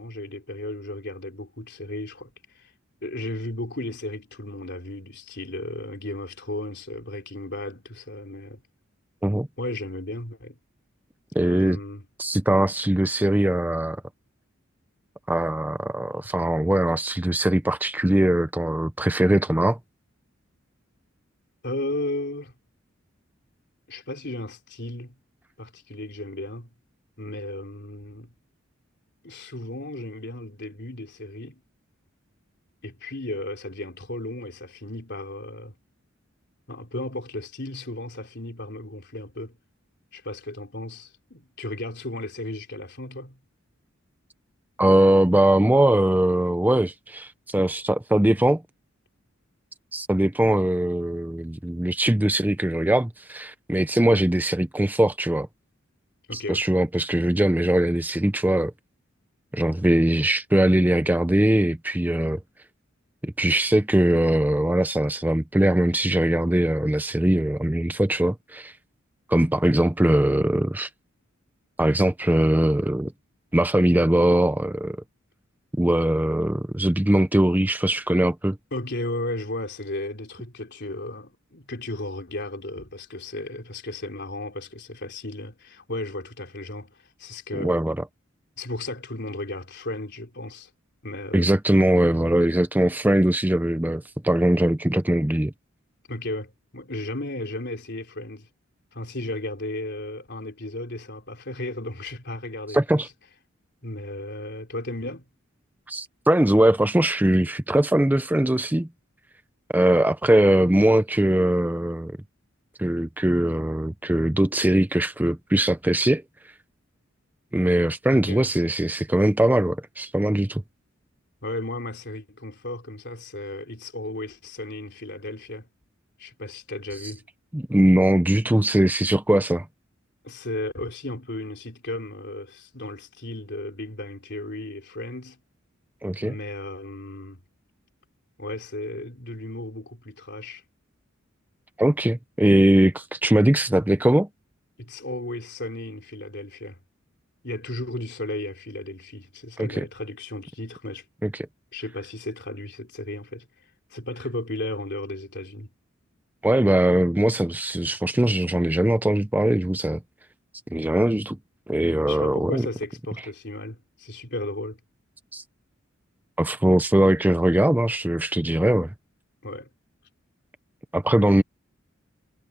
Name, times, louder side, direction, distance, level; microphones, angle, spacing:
voice 1, 0.0-2.7 3.0-8.6 9.6-10.6 11.4-12.0 21.6-22.5 23.9-25.2 25.6-26.7 27.2-28.3 29.2-31.6 32.8-35.7 36.7-39.6 40.1-43.4 56.3-56.6 78.7-87.8 88.6-90.7 91.0-91.5 96.1-98.5 98.9-103.0 103.8-105.2 118.1-118.5 121.4-125.7 126.2-127.3 130.2-135.4 136.2-137.4 138.4-140.6 144.8-146.8 147.4-151.0 151.7-153.5 153.9-155.7 162.0-164.8 169.4-169.7 171.2-171.4, left 2 dB, 55° left, 3.8 m, -34 dB
voice 2, 11.3-11.8 12.2-14.0 15.3-19.8 44.8-48.6 49.9-55.5 56.3-58.7 59.5-62.4 63.2-68.7 69.3-70.9 71.8-73.1 73.5-75.0 75.8-78.6 87.6-88.0 91.3-95.5 102.7-103.1 105.9-108.9 109.7-112.2 112.8-116.2 117.5-120.6 127.5-129.7 136.0-136.3 141.8-144.3 149.6-149.8 151.2-151.5 156.4-160.0 160.7-161.4 161.7-162.7 165.3-165.4 166.4-168.9 170.9-171.4, right 1 dB, 10° right, 0.6 m, -21 dB
head